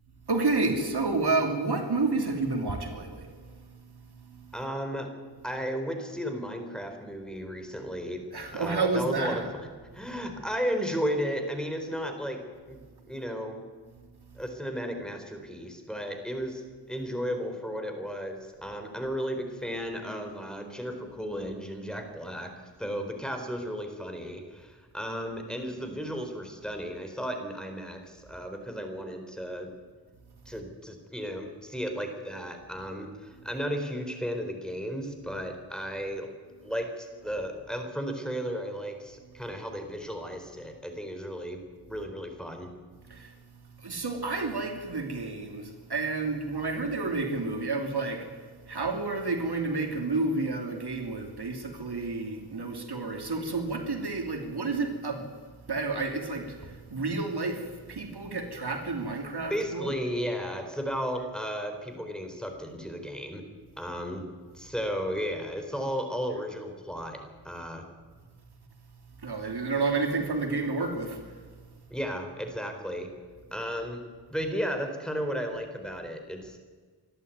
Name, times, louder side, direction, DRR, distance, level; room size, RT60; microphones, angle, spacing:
voice 1, 0.2-4.6 8.3-9.4 14.3-14.4 43.0-55.3 55.7-59.9 69.2-71.6, right 3 dB, 65° right, 4 dB, 3.0 m, -30 dB
voice 2, 4.5-5.1 5.4-8.2 8.5-9.7 9.9-12.4 12.7-12.8 13.1-13.6 14.4-16.6 16.9-29.7 30.5-36.3 36.6-41.6 41.9-42.7 59.5-63.4 63.8-64.2 64.5-67.8 71.9-73.1 73.5-74.0 74.3-76.6, equal, ahead, 4 dB, 4.2 m, -34 dB
27.0 x 12.0 x 9.4 m, 1.5 s
wide cardioid pair, 55°, 42 cm